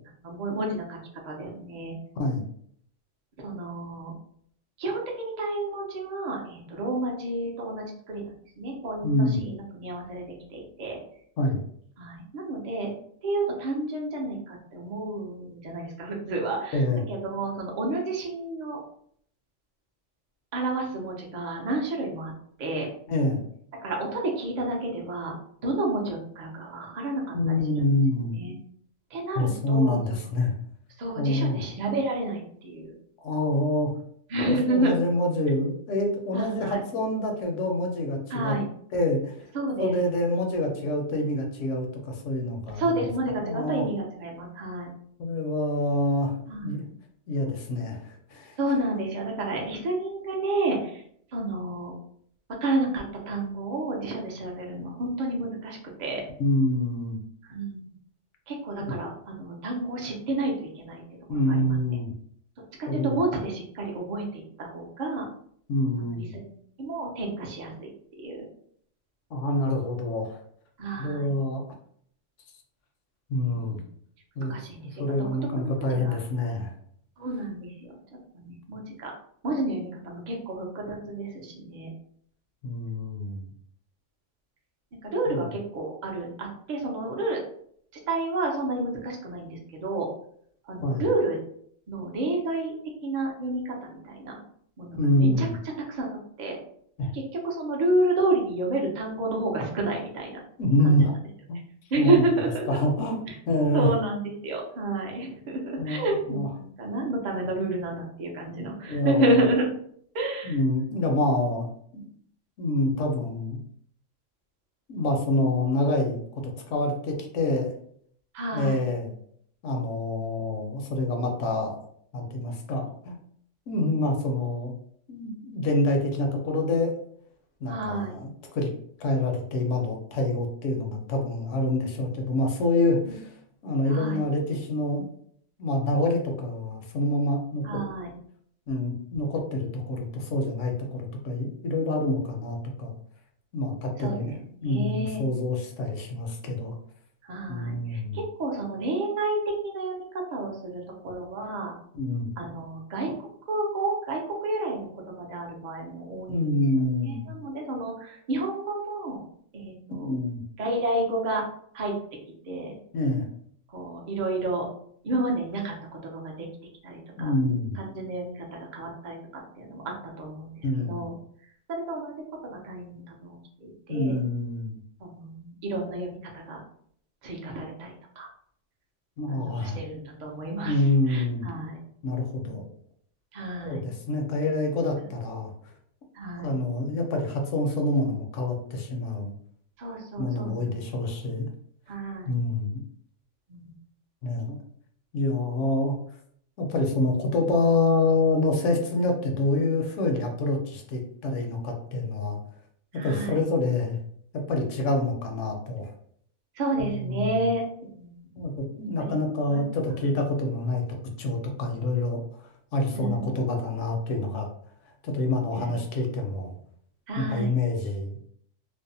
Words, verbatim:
あも文字の書き方ですね。はい。その、基本的にタイ文字は、えっと、ローマ字と同じ作りなんですね。こう、インドうん。シーの組み合わせでできていて。はい。はい。なので、っていうと単純じゃないかって思うじゃないですか、普通は。ええ、だけど、その同じ死因を表す文字が何種類もあって、ええ、だから音で聞いただけでは、どの文字を使うかわからなかっうたりするんですよん。ね。ってなあ、るそうなんと、ですね。そう、辞書でお調べられないっていう。ああ、もし同じ文字、えっと、同じはい。発音だけど文字が違っはい。て、そうです。それで文字が違うと意味が違うとかそういうのがあそうです。るんですか？文字が違うと意ああ、味が違います。はい。それは、いはい嫌ですね。そうなんですよ。だから、リスニングで、その、わからなかった単語を辞書で調べるのは本当に難しくて、うん、うん、結構だから、あの、単語を知ってないといけないっていうとうころがありますね。ん、どっちかというと、そう、文字でしっかり覚えていった方が、うあの、リスん。ニングにも転化しやすいっていう。ああ、なるほど。それはい。は、うん、難しいんですよ。それはなか独特のなか大変で文字がある。すね。そうなんですよ。ちょっとね、文字が、文字の読み方も結構複雑ですしね。うん、なんかルールは結構ある、あって、そのルール自体はそんなに難しくないんですけど、あの、ルはい。ールの例外的な読み方みたいなものうがめちゃん。くちゃたくさんあって、え結局そのルール通りに読める単語の方が少ないみたいなうん、感じなんですよね。そうなんですか。えー、そうなんですよ。はい。あもうーなんか何のためのルールなんだっていう感じの。いや、うん、いや、まあ、うん、多分、まあ、その、長いこと使われてきて、はい。えー、あのーそれがまた、なんて言いますか、うん、まあ、その、うん、現代的なところで、なんはい。か、作り変えられて、今の対応っていうのが多分あるんでしょうけど、まあ、そういう、うん、あの、いろんはい。な歴史の、まあ、名残とかがそのまま残っ、はい。うん、残ってるところとそうじゃないところとかい、いろいろあるのかなとか、まあ、勝手に、そうですうん、ね。想像したりしますけど、うはい。結ん、構その例外的な読み方をするところは、うん、あの、外国語、外国由来の言葉である場合も多ういんですよね。ん、なので、その、日本語の、えっと、うん、外来語が入ってきて、ええ、こう、いろいろ、今までになかった言葉ができてきたりとうか、ん、漢字の読み方が変わったりとかっていうのもあったと思うんでうん、すけど、それと同じことがタイにも多分起きていうて、ん、その、いろんな読み方が追加されたりとか、まあの、しあ、てるんだと思いまうす。ん、はい。なるほど。はい。そうですね。外来語だったら、はい。あの、やっぱり発音そのものも変わってしまうそうそうものも多いでそうなんです。しょうし、はい。うん、うん、ね、いやー、やっぱりその言葉の性質によってどういうふうにアプローチしていったらいいのかっていうのは、やっぱりそれはい。ぞれやっぱり違うのかなと。うそうですん、ね。うん、なんかなかなかちょっと聞いたことのない特徴とかいろいろありそうなうん、言葉だなっていうのが、ちょっと今のお話聞いてもなんかイはい。メージ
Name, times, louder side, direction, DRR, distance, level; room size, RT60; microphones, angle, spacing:
voice 1, 0.2-1.0 1.2-1.9 3.4-4.1 4.8-8.3 8.6-11.0 12.0-12.9 13.2-18.8 20.5-22.3 22.6-22.9 23.8-25.4 25.6-27.9 28.3-28.5 29.1-30.0 31.0-32.9 34.3-34.9 36.3-36.8 38.3-38.6 39.5-39.9 42.8-44.9 46.5-46.9 48.6-51.0 51.3-51.9 52.6-56.2 57.5-57.8 58.5-61.0 61.3-61.7 62.8-65.3 66.0-66.5 66.8-67.9 68.2-68.5 70.8-71.3 73.6-73.8 74.5-75.3 75.5-76.2 77.2-78.0 78.3-79.1 79.4-81.9 85.0-87.4 88.1-90.1 90.6-91.4 91.9-92.7 93.0-94.4 94.8-95.5 95.9-96.6 97.1-100.4 100.8-101.1 101.9-102.8 103.7-109.7 110.1-110.6 118.3-118.8 127.7-128.2 133.0-133.1 133.9-134.2 137.6-138.1 144.0-145.2 147.2-151.7 152.4-153.1 153.5-159.2 159.5-160.1 160.6-161.4 161.7-161.9 162.5-162.8 163.7-164.6 165.0-165.7 166.0-166.4 166.8-167.3 167.8-169.2 169.6-171.1 171.7-172.1 172.4-174.2 175.0-176.6 177.2-178.3 179.3-181.8 182.4-182.6 183.3-183.8 186.1-186.5 189.8-190.7 191.9-192.4 193.5-193.7 202.9-203.5 206.6-208.3 209.0-209.2 209.5-209.6 212.9-213.3 215.5-215.7 217.1-217.6, right 2 dB, 50° right, -1 dB, 0.5 m, -30 dB
voice 2, 9.0-9.4 11.4-11.6 16.7-17.1 23.1-23.4 27.3-28.4 29.4-30.5 31.2-31.6 33.2-33.9 34.5-38.6 38.9-39.4 39.8-43.0 43.4-43.8 45.2-46.4 46.6-46.8 47.3-48.6 56.4-57.2 58.8-59.0 61.3-62.1 62.9-63.2 65.7-66.3 69.3-70.4 71.0-71.6 73.3-73.8 74.4-74.5 74.8-76.7 82.6-83.5 85.3-85.4 90.8-91.1 94.9-95.6 97.0-97.1 100.6-101.1 101.5-101.6 102.0-102.2 102.7-103.2 103.5-103.9 105.8-106.5 108.8-109.4 110.4-112.0 112.6-113.6 114.9-117.7 118.5-119.2 119.6-121.8 122.1-123.2 123.7-124.7 125.1-126.9 127.6-128.7 129.0-133.2 133.6-135.1 135.6-137.6 138.7-142.9 143.5-144.3 144.6-146.7 147.5-148.2 151.9-152.3 156.3-157.3 160.0-160.4 162.9-163.3 167.2-167.8 170.6-171.1 173.9-174.8 179.2-179.8 180.6-181.5 182.0-182.6 183.6-185.5 186.4-189.3 190.2-191.5 192.3-192.8 194.2-194.6 195.1-196.0 196.6-202.4 203.0-204.0 204.3-205.9 206.8-207.4 208.4-210.8 211.2-212.2 212.7-214.5 215.0-216.5 217.2-218.2, left 2 dB, 75° left, 2 dB, 0.9 m, -26 dB
2.6 x 2.1 x 2.6 m, 0.63 s
omnidirectional pair, 1.4 m